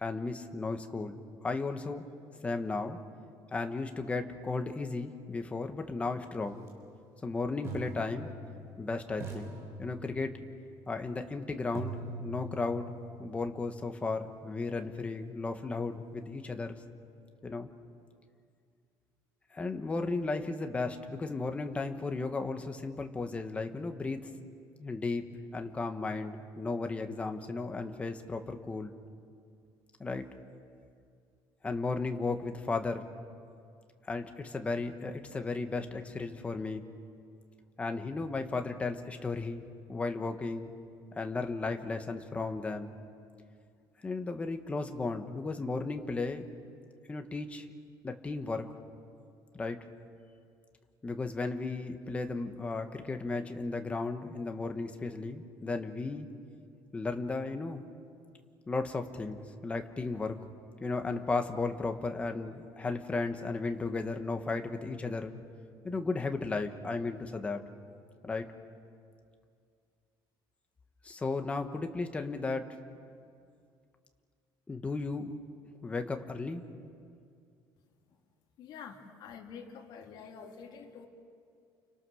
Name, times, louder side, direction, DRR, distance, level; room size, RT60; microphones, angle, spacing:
voice 1, 0.0-2.0 2.4-3.0 3.5-6.7 7.2-8.3 8.8-10.3 10.9-12.9 13.2-16.8 17.4-17.7 19.5-24.2 24.8-25.2 25.5-28.9 30.0-30.3 31.6-33.2 34.1-36.8 37.8-39.6 39.9-40.7 41.2-42.9 44.0-46.5 47.1-47.7 48.0-48.7 49.5-49.8 51.0-56.3 56.9-57.8 58.7-60.4 60.8-65.4 65.8-67.6 68.2-68.5 71.0-72.8 74.7-75.3 75.8-76.6, left 3 dB, 15° left, 6 dB, 1.4 m, -35 dB
sound 1, 6.5-6.7 7.6-8.8 9.2-10.4 11.7-15.7, right 2 dB, 30° right, 5.4 m, -44 dB
voice 2, 78.6-81.1, left 6 dB, 55° left, 1 dB, 3.0 m, -47 dB
29.5 x 29.5 x 6.4 m, 2.3 s
cardioid pair, 170°, 9 cm